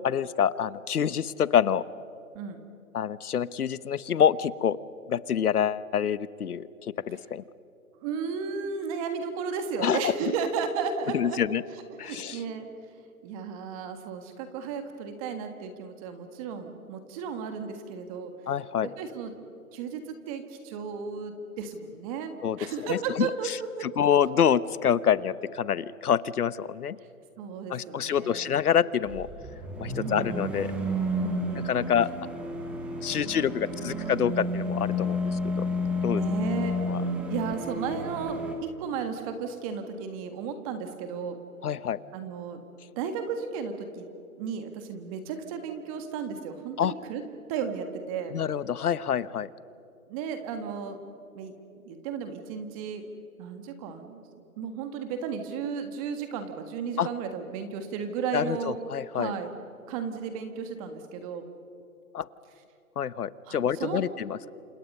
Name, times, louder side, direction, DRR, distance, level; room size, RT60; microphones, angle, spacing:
voice 1, 0.0-1.8 2.9-4.8 5.1-7.4 9.8-10.1 11.1-11.6 12.0-12.4 18.5-18.9 22.4-27.0 27.7-29.3 29.8-30.7 31.6-32.1 33.0-35.7 36.0-36.2 36.9-37.0 41.6-42.0 46.8-46.9 48.3-49.5 57.0-57.1 58.3-59.3 62.1-62.3 63.0-64.5, left 8 dB, 80° left, 17 dB, 1.1 m, -27 dB
voice 2, 8.0-11.4 12.0-12.7 13.2-18.3 18.8-19.3 19.7-22.3 22.6-23.5 23.8-24.0 27.4-28.5 30.0-30.4 31.2-31.9 33.1-34.4 36.1-36.8 37.3-41.4 42.1-42.6 42.9-44.1 44.4-47.2 47.5-48.3 50.1-51.0 51.3-51.5 51.8-53.1 53.4-54.2 54.6-58.8 59.1-59.5 59.9-61.4 63.5-64.0, right 6 dB, 25° right, 7 dB, 1.6 m, -34 dB
sound 1, 29.0-38.5, left 1 dB, 5° right, 0.6 m, -31 dB
28.5 x 27.5 x 5.5 m, 2.7 s
hypercardioid pair, 155°, 44 cm